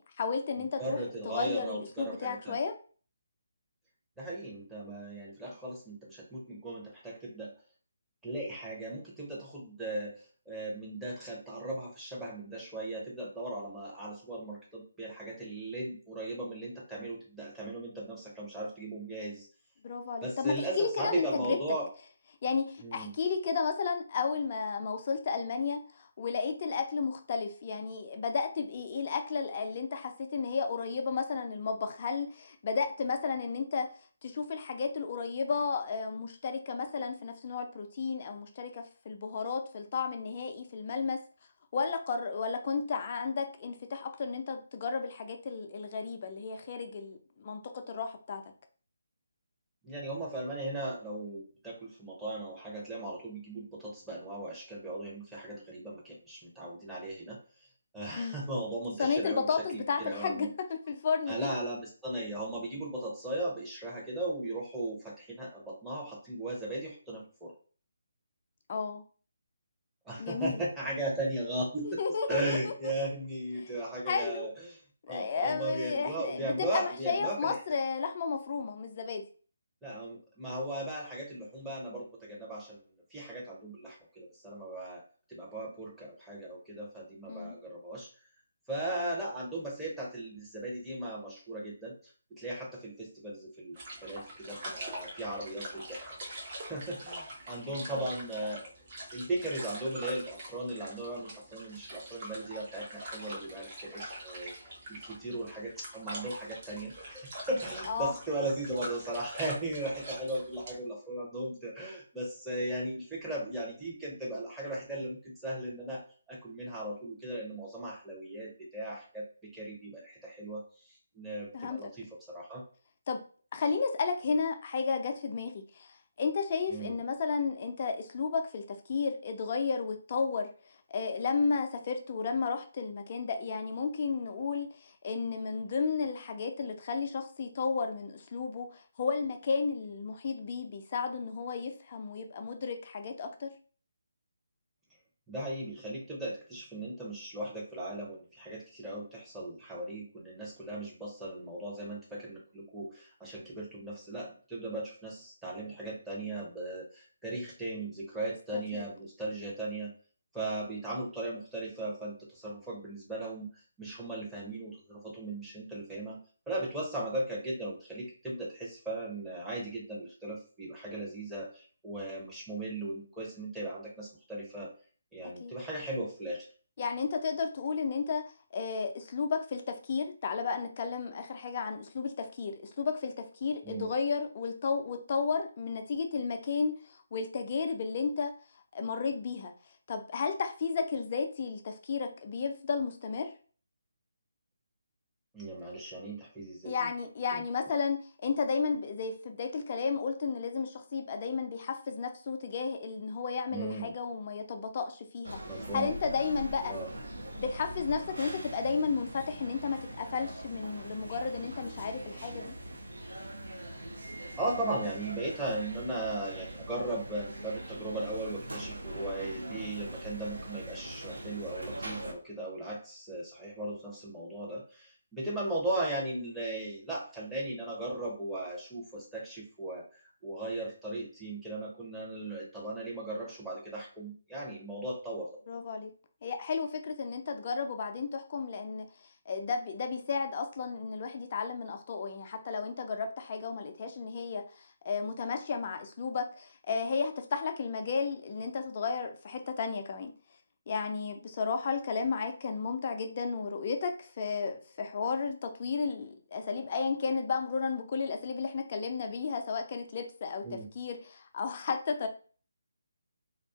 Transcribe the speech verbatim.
حاولت إن أنت مضطر تروح تغيّر تغيّر أو الأسلوب تجرّب حاجة بتاعك تانية. شوية؟ ده حقيقي، أنت ما يعني في الآخر خالص أنت مش هتموت من الجوع، أنت محتاج تبدأ تلاقي حاجة، ممكن تبدأ تاخد آآ من ده تخ تقرّبها في الشَبَه من ده شوية، تبدأ تدوّر على ما على سوبر ماركتات بتبيع الحاجات اللي قريّبة من اللي أنت بتعمله، وتبدأ تعملهم أنت بنَفْسك لو مش عارف تجيبهم جاهز. برافو عليك. طب بس ما تحكي للأسف لي ساعات كده من بيبقى تجربتك، الموضوع يعني احكِ إمم. لي كده مثلًا أول ما ما وصلت ألمانيا ولقيت الأكل مختلف، يعني بدأت بإيه؟ إيه الأكلة ال اللي أنت حسيت إن هي قريبة مثلًا للمطبخ؟ هل بدأت مثلًا إن أنت تشوف الحاجات القريبة آآ مشتركة مثلًا في نفس نوع البروتين أو مشتركة في البهارات، في الطعم النهائي، في الملمس، والّا قر والّا كنت عندك انفتاح أكتر إن أنت تجرب الحاجات ال الغريبة اللي هي خارج ال منطقة الراحة بتاعتك؟ يعني هم في ألمانيا هنا لو بتاكل في مطاعم أو حاجة هتلاقيهم على طول بيجيبوا البطاطس بأنواع وأشكال، بيقعدوا يعملوا فيها حاجات غريبة ما ك مش متعودين عليها هنا. إمم. الموضوع صينية منتشر أوي البطاطس بشكل بتاعة كبير أوي الحاجة عندهم. اللي في الفرن آه دي. لا، لا مش صينية، هم بيجيبوا البطاطساية بقشرها كده ويروحوا فاتحينها بطنها وحاطين جواها زبادي وحاطينها في الفرن. آه، جميل. حاجة تانية خالص. يعني بتبقى حاجة حلو. غ آه، هم آآ بيعملوها إحنا بتبقى وبيعملوها محشية بيعملوها في في الح مصر لحمة مفرومة مش زبادي. لأ، هم ما هو بقى الحاجات اللحوم بقى أنا برضه باتجنبها عشان في حاجات عندهم باللحمة وكده، بس أنا ما ب بتبقى بقى pork أو حاجة أو كده، فدي ما إمم. باجربهاش. فلأ، عندهم بس هي بتاعة ال بالزبادي دي م مشهورة جدًا، بتلاقيها حتى في الfestivals في الاحتفالات وكده بتبقى في عربيات بتبيعها. عندهم طبعًا الbakeries عندهم اللي هي الأفران اللي عندهم من الأفران مش الأفران البلدي بقى بتاعتنا الحلوة اللي بيبقى عليها العيش والفطير والحاجات هم عندهم حاجات تانية. بس آه. بتبقى لذيذة برضه بصراحة يعني ريحتها حلوة وكل حاجة والأفران عندهم بت بس يعني الفكرة ب يعني دي يمكن تبقى الحاجة الوحيدة اللي ممكن سهل إن أنا آكل منها على طول وكده، لإن معظمها حلويات بتاع حاجات bakery بيبقى ريحتها حلوة، ن بتبقى فهمتك. لطيفة بصراحة. طب خلّيني أسألك هنا حاجة جات في دماغي، أنت شايف إمم. إن مثلًا أنت أسلوبك في التفكير اتغيّر واتطوّر آآ لمّا سافرت ولمّا رُحت المكان ده؟ يعني ممكن نقول إن من ضمن الحاجات اللي تخلّي شخص يطوّر من أسلوبه هو المكان المحيط بيه بيساعده إن هو يفهم ويبقى مُدرك حاجات أكتر؟ ده حقيقي بيخلّيك تبدأ تكتشف إن أنت مش لوحدك في العالم، وإن في حاجات كتيرة أوي بتحصل حواليك، وإن الناس كلّها مش باصة للموضوع زي ما أنت فاكر إن كلّكم عشان كبرتوا بنفس لأ، بتبدأ بقى تشوف ناس اتعلّمت حاجات تانية، بتاريخ تاني، بذكريات تانية، بالتأكيد. بنوستالجيا تانية، فبيتعاملوا بطريقة مختلفة، فأنت تصرُّفك بالنسبة لهم مش هم اللي فاهمينه، وتصرفاتهم مش أنت اللي فاهمها، فلأ بتوسّع مداركك جدًا، وبتخلّيك تبدأ تحس فعلًا إن عادي جدًا الاختلاف بيبقى حاجة لذيذة، ومش مُمِل، وإن كويس إن أنت يبقى عندك ناس مختلفة. يعني أكيد. بتبقى حاجة حلوة في الآخر. يعني أنت تقدر تقول إن أنت آآ أسلوبك في التفكير، تعالَ بقى نتكلم آخر حاجة عن أسلوب التفكير، أسلوبك في التفكير إمم. اتغيّر والطو واتطوّر من نتيجة المكان والتجارب اللي أنت مرّيت بيها. طب هل تحفيزك الذاتي لتفكيرك بيفضل مستمر؟ ي معلش يعني إيه تحفيزي الذاتي يعني للتفكير يعني المستمر؟ مثلًا أنت دايمًا ب زي في بداية الكلام قُلت إن لازم الشخص يبقى دايمًا بيحفّز نَفْسه تجاه إن هو يعمل إمم. الحاجة وما يتباطأش فيها. هل مفهوم. أنت دايمًا بقى آه. بتحفّز نَفْسك إن أنت تبقى دايمًا منفتح، إن أنت ما تتقفلش من لمجرد إن أنت مش عارف الحاجة دي؟ آه طبعًا، يعني بقيت إن أنا يعني أجرّب من باب التجربة الأول واكتشف هو ليه المكان ده ممكن ما يبقاش حلو أو لطيف أو كده أو العكس صحيح برضه في نفس الموضوع ده. بتبقى الموضوع يعني ال لأ، خلّاني إن أنا أجرّب وأشوف واستكشف و وأغيّر طريقتي، يمكن أنا أكون أنا ال طَب أنا ليه ما أجرّبش وبعد كده أحكُم؟ يعني الموضوع اتطوّر طبعًا. برافو عليك. هي حلو فكرة إن أنت تجرّب وبعدين تحكم، لإن آآ ده ب ده بيساعد أصلًا إن الواحد يتعلّم من أخطائه، يعني حتى لو أنت جرّبت حاجة وما لقيتهاش إن هي آآ متماشية مع أسلوبك، آآ هي هتفتح لك المجال إن أنت تتغيّر في حتّة تانية كمان. يعني بصراحة الكلام معاك كان ممتع جدًا، ورؤيتك في في حوار تطوير الأساليب أيًا كانت بقى مرورًا بكل الأساليب اللي إحنا اتكلّمنا بيها، سواء كانت لبس أو إمم. تفكير أو حتى ت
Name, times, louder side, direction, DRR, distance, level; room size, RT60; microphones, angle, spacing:
voice 1, 0.0-1.0 1.3-2.8 19.8-21.6 22.4-33.9 34.2-41.2 41.7-48.4 58.2-58.4 59.0-61.5 68.7-69.0 70.2-70.6 71.8-72.7 74.1-74.5 75.1-79.3 87.3-87.6 97.9-98.0 107.9-108.1 121.5-121.9 123.1-123.2 123.5-130.5 130.9-143.5 158.7-158.8 175.4-175.5 176.8-188.3 188.7-189.5 189.9-193.3 196.6-205.4 205.7-206.7 207.4-212.5 235.5-235.9 236.2-238.9 239.3-250.1 250.7-262.1, left 5 dB, 40° left, 6 dB, 0.4 m, -33 dB
voice 2, 0.6-2.6 4.2-7.5 8.2-19.5 20.2-21.9 22.8-23.1 49.8-57.4 57.9-59.5 59.7-60.5 61.3-67.5 70.1-72.0 72.3-74.8 75.1-77.6 79.8-82.8 83.1-85.0 85.3-88.1 88.7-91.9 92.4-96.2 96.6-98.6 99.1-104.5 104.9-119.3 119.5-120.6 121.1-122.7 126.7-127.0 145.3-159.9 160.3-163.5 163.8-166.2 166.5-174.7 175.1-176.5 183.6-183.9 195.3-196.9 197.3-197.4 203.5-203.9 205.4-205.9 206.7-206.9 214.4-235.3 260.4-260.7, right 1 dB, 5° right, -6 dB, 0.7 m, -37 dB
sound 1, 93.7-110.8, right 1 dB, 40° right, 0.8 m, -44 dB
sound 2, 205.2-222.1, right 1 dB, 70° right, 0.5 m, -42 dB
2.4 x 2.3 x 2.4 m, 0.40 s
figure-of-eight pair, 145°, 0 cm